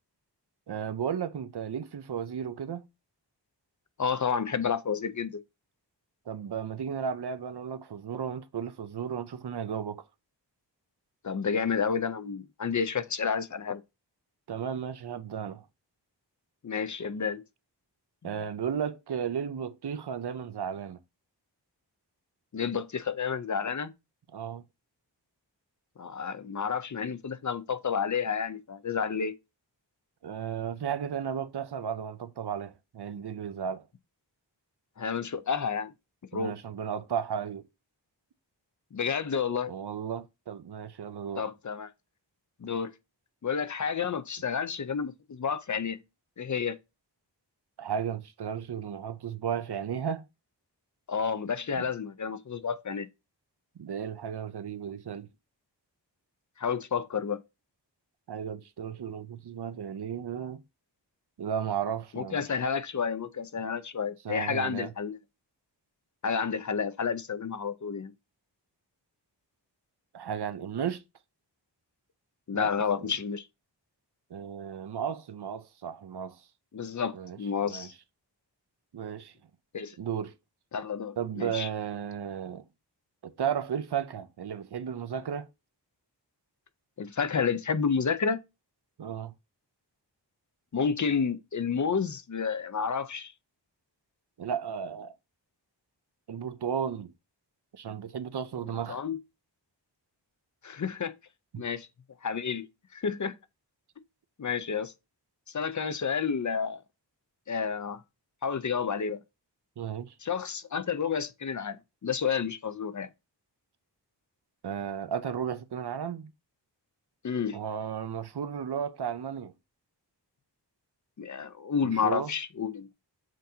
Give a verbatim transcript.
أه بقول لك انت ليك في الفوازير وكده. اه طبعا بحب العب فوازير جدا. طب ما تيجي نلعب لعبة، انا اقول لك فزورة وانت تقول لي فزورة ونشوف مين هيجاوب اكتر. طب ده جامد قوي، ده انا م- عندي شويه اسئله عايز اسالها لك. تمام ماشي، هبدأ انا. ماشي ابدا انت. أه بيقول لك آه، ليه البطيخة دايما زعلانة؟ ليه البطيخه دايما زعلانه؟ اه. ما ما اعرفش، مع ان المفروض احنا بنطبطب عليها يعني، فهتزعل ليه؟ أه في حاجة تانية بقى بتحصل بعد ما نطبطب عليها، هي دي اللي بيزعل. احنا بنشقها يعني المفروض. عشان بنقطعها، ايوه. بجد والله. والله طب ماشي، يلا دور. طب تمام. دور. بقول لك حاجه ما بتشتغلش غير لما تحط صباعك في عينيها. ايه هي؟ حاجة ما تشتغلش غير لما احط صباعي في عينيها. اه مبقاش ليها لازمه غير لما تحط صباعك في عينيها. ده ايه الحاجة الغريبة دي؟ سهل. حاول تفكر بقى. حاجة ما تشتغلش غير لما احط صباعي في عينيها. لا ما اعرفش، لا ممكن مش. اسهلها لك شويه ممكن اسهلها لك شويه هي حاجه عند سهلة. الحلاق. حاجه عند الحلاق الحلاق بيستخدمها على طول يعني. حاجة عن المشط. لا لا غلط، مش مش المشط. آه مقص، المقص صح، المقص. بالظبط ماشي المقص. ماشي ماشي. اسم. دوري. يلا دور طب ماشي. آه تعرف ايه الفاكهة اللي بتحب المذاكرة؟ الفاكهة اللي بتحب المذاكرة؟ اه. ممكن الموز، آه، معرفش. لا، آه البرتقال، عشان بتحب تعصر دماغها. برتقال. ماشي حبيبي. ماشي يا اسطى. اسألك انا سؤال. آه، حاول تجاوب عليه بقى. ماشي. شخص قتل ربع سكان العالم، ده سؤال مش فزورة يعني. آه قتل ربع سكان العالم. امم والمشهور اللي هو بتاع ألمانيا. قول، مش هو؟ معرفش، قول انت.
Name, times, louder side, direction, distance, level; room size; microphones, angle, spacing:
voice 1, 0.7-2.9 6.3-10.1 14.5-15.7 18.2-21.0 24.3-24.6 30.2-33.9 36.3-37.6 39.7-41.4 47.8-50.3 51.8-51.9 53.8-55.3 58.3-60.6 61.4-62.4 64.2-64.9 70.1-71.0 72.5-72.7 73.0-73.2 74.3-76.5 77.1-77.4 77.6-77.9 78.9-79.3 80.0-80.3 81.2-82.6 83.2-85.5 89.0-89.3 94.4-95.2 96.3-97.1 97.7-99.0 101.5-101.6 109.8-110.1 114.6-116.3 117.5-119.5 121.8-122.3, right 8 dB, 65° right, 0.5 m, -34 dB
voice 2, 4.0-5.4 11.2-13.8 16.6-17.4 18.2-18.4 22.5-23.9 26.0-29.3 35.0-35.9 36.3-36.5 38.9-39.7 41.4-41.9 42.6-42.9 43.4-46.0 46.4-46.8 51.1-53.1 56.6-57.4 62.1-65.2 66.2-68.1 72.5-73.5 76.7-77.9 79.7-80.0 80.7-81.7 87.0-88.4 90.7-93.3 98.9-99.2 100.6-101.2 101.6-101.9 102.2-102.6 102.9-103.4 104.4-104.9 105.5-106.8 107.5-108.0 108.4-109.2 110.2-111.8 112.0-113.1 117.2-117.6 121.2-122.9, left 6 dB, 45° left, 0.5 m, -30 dB
7.5 x 2.6 x 2.7 m
wide cardioid pair, 50°, 43 cm